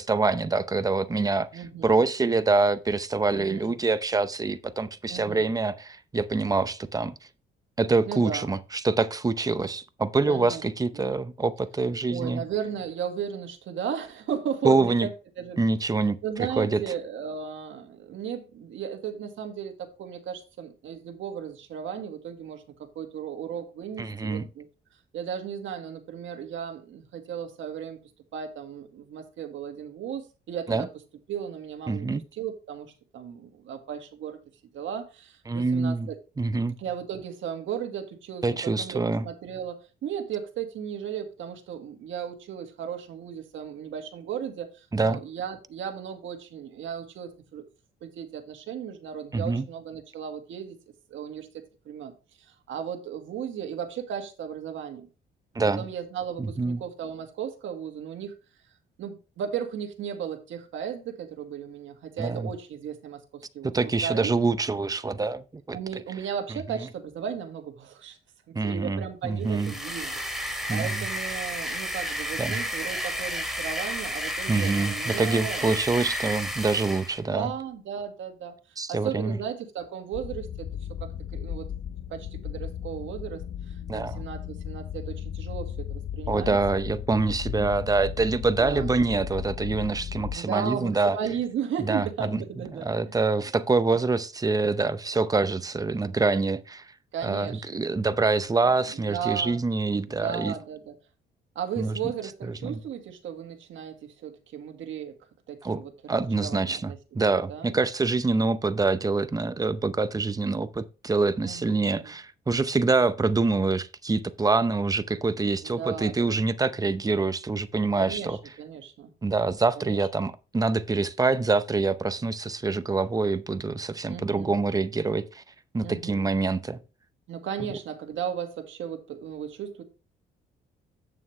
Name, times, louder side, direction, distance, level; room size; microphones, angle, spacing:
voice 1, 0.0-7.2 7.8-12.4 14.6-15.1 15.6-16.2 16.6-16.8 24.0-24.5 30.7-30.9 31.9-32.2 35.5-36.1 36.4-36.8 38.4-39.3 44.9-45.2 49.3-49.6 55.5-55.8 56.4-56.8 62.2-62.5 63.6-65.8 68.6-69.7 70.7-71.0 72.4-72.6 74.5-77.5 78.8-79.4 83.9-84.2 86.3-91.2 91.8-92.4 92.8-96.8 97.2-100.5 101.8-101.9 102.6-102.8 105.6-105.8 106.1-118.4 119.2-125.4 125.7-126.8, right 3 dB, 20° right, 0.7 m, -25 dB
voice 2, 1.5-2.0 3.3-3.7 5.1-5.5 8.1-8.6 10.3-10.6 10.9-11.1 12.1-15.1 15.4-15.6 16.2-24.7 25.1-28.0 28.3-30.9 31.3-32.1 32.3-34.4 34.7-36.2 36.8-38.4 38.8-47.6 48.0-50.8 51.1-52.1 52.5-55.1 55.8-58.3 59.0-63.7 64.0-64.3 65.7-68.2 68.5-76.1 77.3-78.5 78.9-80.7 81.0-81.7 82.1-86.6 88.4-88.9 90.3-92.9 97.1-97.9 98.7-99.6 99.9-101.0 101.6-105.1 105.5-107.0 107.5-107.8 111.4-112.2 115.6-116.4 117.0-117.1 117.9-119.1 119.7-120.2 124.1-124.6 125.8-126.3 127.3-129.8, right 8 dB, 75° right, 1.8 m, -35 dB
sound 1, 69.5-77.2, equal, ahead, 2.7 m, -32 dB
sound 2, 80.1-90.4, left 9 dB, 55° left, 0.6 m, -36 dB
8.7 x 7.2 x 3.2 m
cardioid pair, 90°, 20 cm